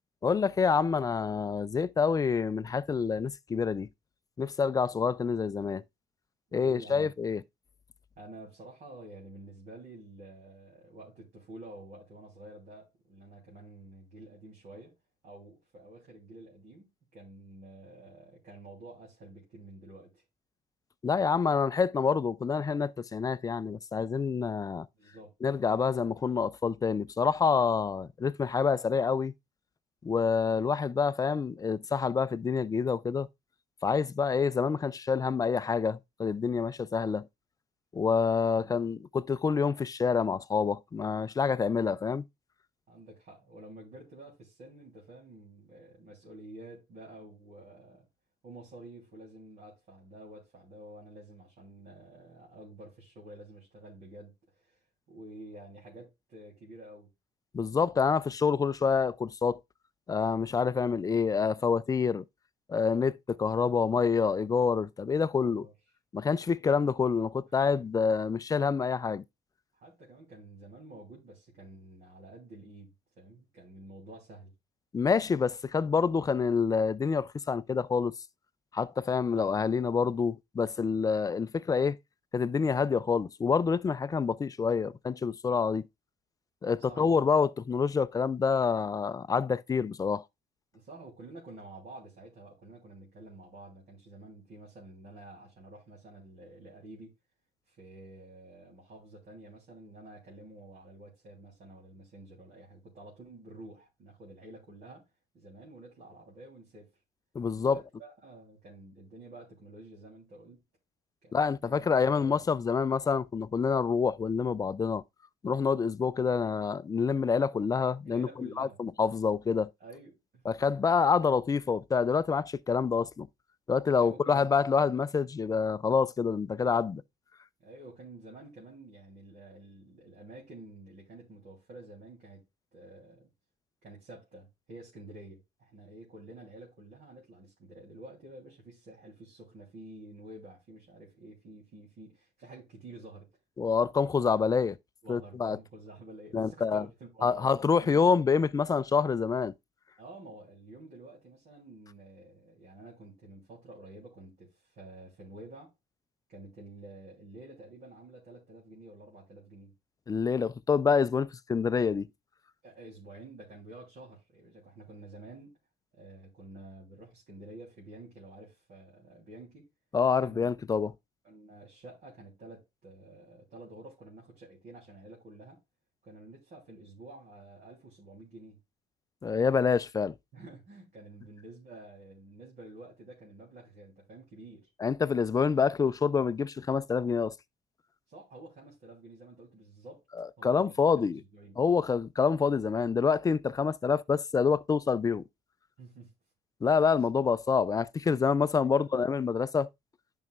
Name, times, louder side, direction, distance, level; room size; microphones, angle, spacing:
voice 1, 0.2-3.9 4.4-5.8 6.5-7.4 21.0-24.9 25.4-29.3 30.0-33.3 33.8-37.2 37.9-42.2 57.5-59.6 60.1-62.2 62.7-65.7 66.1-69.2 74.9-78.1 78.7-82.0 82.3-85.9 86.6-90.2 107.4-107.8 111.3-115.0 115.4-119.7 120.5-123.3 123.7-127.0 143.6-144.8 145.1-145.6 146.3-146.8 147.2-149.5 160.1-162.1 169.9-170.9 179.2-180.1 184.8-187.3 190.2-191.2 191.6-195.2 196.6-199.7, left 5 dB, 20° left, 0.3 m, -27 dB
voice 2, 6.5-7.1 8.2-14.9 15.2-20.2 24.9-25.3 38.4-38.7 42.9-48.1 48.4-57.1 65.4-65.7 67.7-67.8 69.7-74.5 79.3-79.5 86.9-87.1 90.7-97.1 97.7-105.0 105.3-106.9 107.5-110.6 111.2-111.9 112.1-112.4 118.0-118.8 119.5-120.4 123.9-124.5 127.6-132.4 132.7-133.3 133.8-143.3 145.0-148.1 150.0-155.7 156.3-159.7 162.6-165.5 165.9-169.7 170.2-170.4 170.8-170.9 171.2-175.6 176.0-178.6 180.3-184.7 188.1-190.0 190.4-191.6 195.8-196.1 198.6-198.9, right 2 dB, 60° right, 3.4 m, -50 dB
10.5 x 5.5 x 2.4 m
cardioid pair, 110°, 17 cm